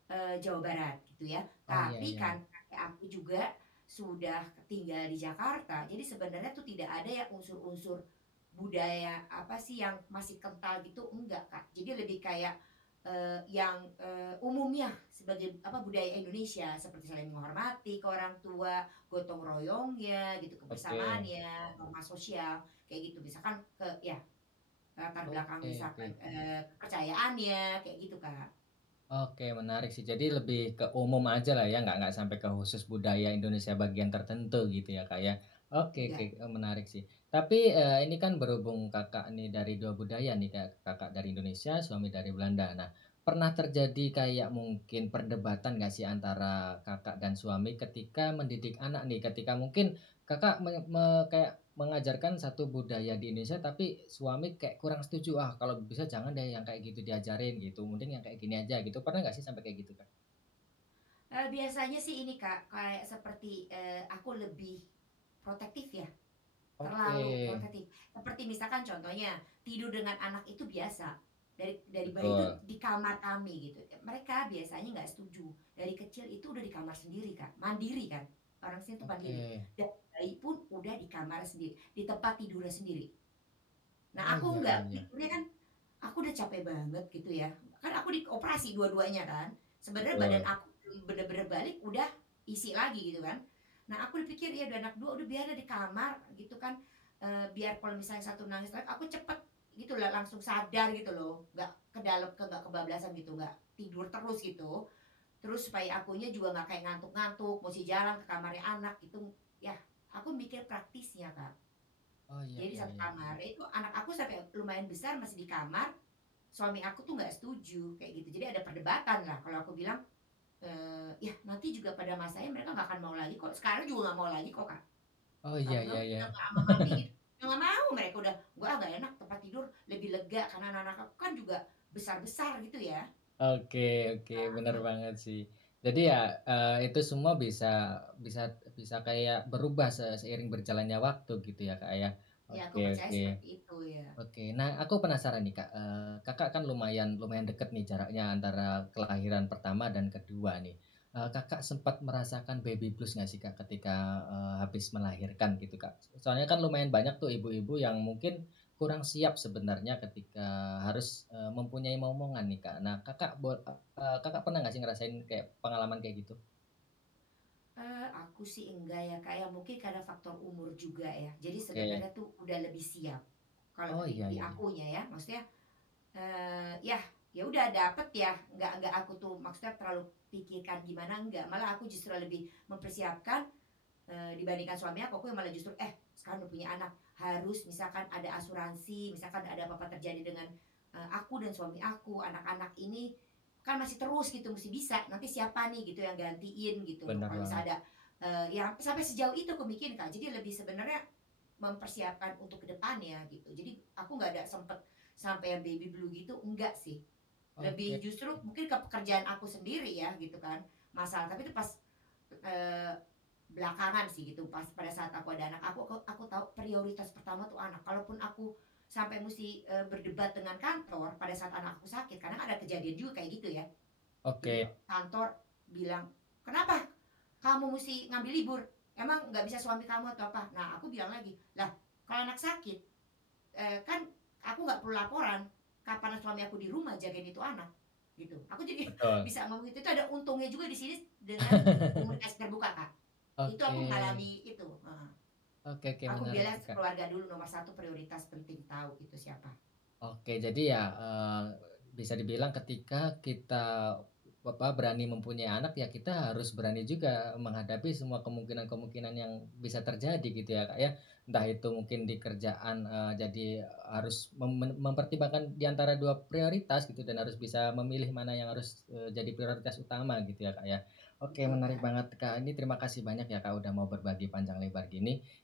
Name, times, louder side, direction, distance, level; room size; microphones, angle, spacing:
voice 1, 0.1-0.9 1.2-1.4 1.7-2.4 2.7-3.5 3.9-8.0 8.5-12.5 13.0-22.6 22.9-24.2 25.0-26.6 26.9-28.5 35.9-36.2 61.3-64.8 65.4-66.1 66.8-69.4 69.7-71.2 71.6-75.5 75.8-78.2 78.6-79.4 79.8-79.9 80.1-83.0 84.1-84.8 85.1-85.4 86.0-87.6 87.8-89.5 89.8-90.5 90.8-92.1 92.5-93.4 93.9-96.8 97.2-99.2 99.7-104.8 105.4-109.3 109.6-109.8 110.1-111.5 112.6-115.9 116.5-120.0 120.6-124.8 125.6-127.0 127.4-131.6 131.9-133.1 134.3-134.8 142.5-144.2 167.8-173.2 173.7-175.4 176.1-180.0 180.3-183.4 184.1-185.9 186.2-186.9 187.2-190.5 190.9-193.1 193.6-201.0 201.6-203.8 204.1-204.6 205.2-207.0 207.6-210.6 210.9-211.7 212.4-213.0 213.5-216.0 216.3-218.5 218.9-223.6 224.4-225.3 225.7-226.1 226.4-226.8 227.4-228.6 229.0-231.7 232.1-232.7 233.5-234.1 234.4-235.5 235.8-237.6 238.2-241.6 242.0-242.1 242.4-242.9 243.6-245.1 246.1-249.5 271.5-271.8, equal, 50° left, 1.0 m, -39 dB
voice 2, 1.7-2.3 20.9-21.3 25.3-26.1 29.1-35.4 35.7-37.0 37.3-42.9 43.3-59.8 66.8-67.6 72.2-72.5 79.2-79.6 84.2-84.7 90.1-90.4 112.3-113.0 125.4-126.3 126.6-127.0 133.4-135.5 135.8-138.5 138.8-142.1 142.5-143.3 144.3-150.7 151.1-155.9 156.2-158.4 158.8-160.0 160.3-166.2 171.7-172.0 173.9-174.5 197.1-197.6 207.6-208.0 208.3-208.4 224.2-224.6 239.0-239.2 241.4-242.2 243.4-244.2 245.6-246.4 250.0-254.0 254.4-271.1 271.3-275.4, left 3 dB, 25° left, 0.3 m, -35 dB
2.3 x 2.1 x 2.4 m
head